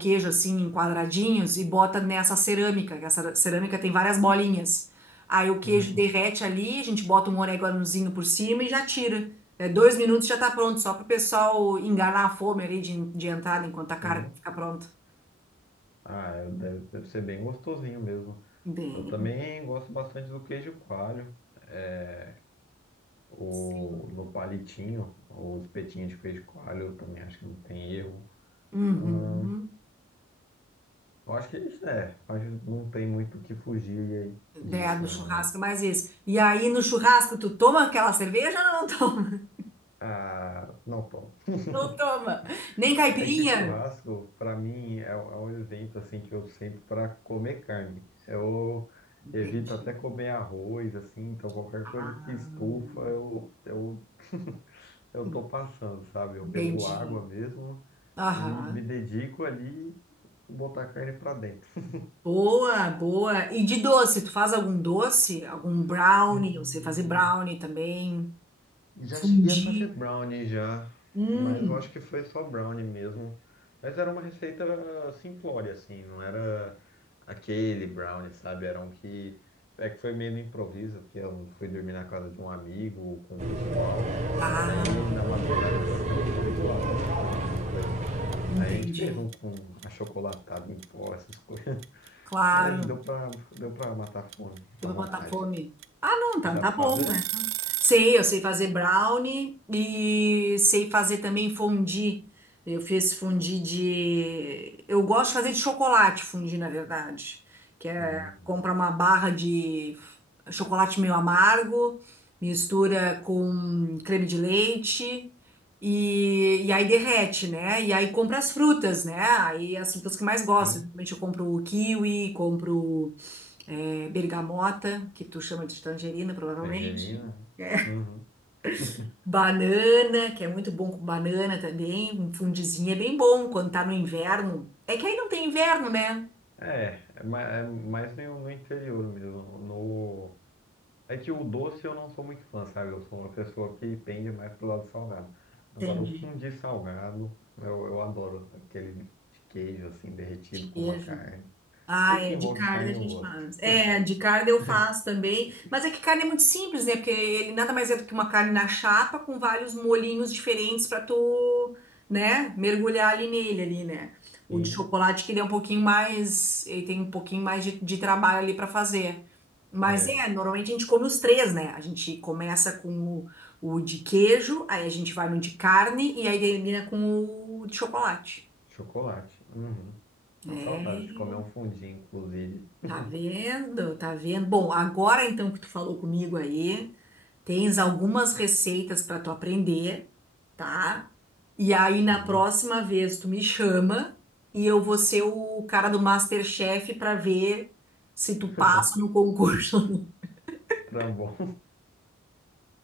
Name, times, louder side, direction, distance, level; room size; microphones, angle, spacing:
voice 1, 0.0-4.8 5.1-14.9 18.7-19.3 23.9-24.0 28.7-29.7 34.6-39.4 41.7-43.7 49.3-49.4 51.8-52.2 52.8-53.1 55.2-55.3 56.5-57.2 58.2-58.8 62.3-68.3 69.2-69.8 71.1-71.8 84.4-85.4 88.5-89.1 92.3-92.9 94.8-95.7 96.0-97.4 97.8-102.2 102.7-107.4 107.8-110.1 110.5-112.0 112.4-115.3 115.8-127.2 127.6-127.9 128.6-128.9 129.3-136.3 145.8-146.2 150.8-151.2 151.9-161.8 162.1-164.1 164.5-169.2 169.7-178.4 180.4-181.4 182.9-186.9 187.5-190.0 190.6-191.1 191.6-194.1 194.5-197.7 198.2-200.0 200.5-200.8, right 1 dB, 10° right, 1.2 m, -25 dB
voice 2, 5.6-6.0 14.0-14.3 16.0-18.4 18.9-21.3 21.7-22.4 23.3-28.2 29.0-29.5 31.3-34.3 34.6-35.5 40.0-41.9 42.4-49.1 49.3-57.8 58.3-60.0 60.5-62.1 66.3-67.3 68.9-71.0 71.3-76.7 77.3-79.3 79.8-87.9 88.6-95.4 96.5-97.2 108.0-108.5 120.6-120.8 126.6-127.5 127.8-128.2 128.8-129.1 136.6-140.3 141.1-145.3 145.7-147.3 147.6-149.0 149.5-151.5 152.1-153.8 154.6-154.8 164.5-164.8 169.8-170.1 178.7-179.9 180.5-183.1 192.1-192.4 198.5-198.8 200.9-201.5, left 1 dB, 50° left, 1.6 m, -35 dB
sound 1, 83.4-88.8, right 1 dB, 35° right, 1.3 m, -29 dB
sound 2, 86.8-87.1 87.3-98.1, right 17 dB, 75° right, 0.6 m, -33 dB
11.0 x 8.3 x 2.3 m
head